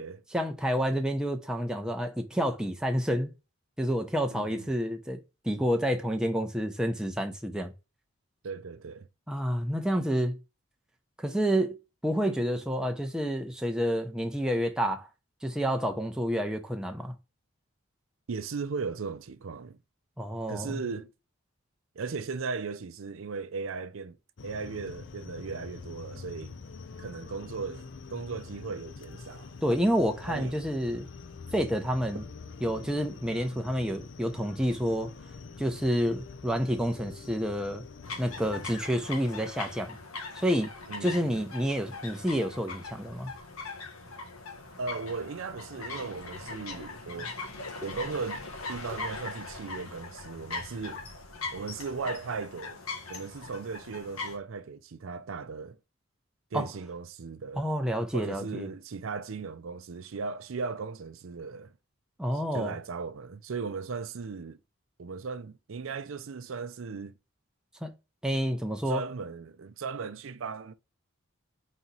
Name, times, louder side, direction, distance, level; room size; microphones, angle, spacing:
voice 1, 0.3-3.3 3.8-7.7 9.3-10.4 11.2-11.8 12.0-15.1 15.4-17.1 20.2-20.8 29.6-31.1 31.5-32.2 32.6-35.1 35.6-37.8 38.2-40.0 40.3-40.7 41.0-43.3 56.5-56.7 57.6-58.7 62.2-62.7 67.8-67.9 68.2-69.0, equal, 5° right, 0.6 m, -29 dB
voice 2, 4.3-4.7 8.4-9.1 18.3-19.8 20.5-21.1 22.0-24.2 24.4-26.6 27.0-27.8 28.1-29.6 30.3-30.5 40.9-41.4 44.8-47.4 47.8-51.0 51.5-52.8 53.1-55.8 56.5-57.7 58.1-61.7 62.5-64.6 65.0-67.2 68.9-70.7, right 4 dB, 70° right, 0.5 m, -37 dB
sound 1, 24.4-38.8, left 4 dB, 55° left, 0.5 m, -45 dB
sound 2, 38.0-54.4, left 3 dB, 90° left, 1.4 m, -40 dB
4.1 x 3.0 x 3.9 m
head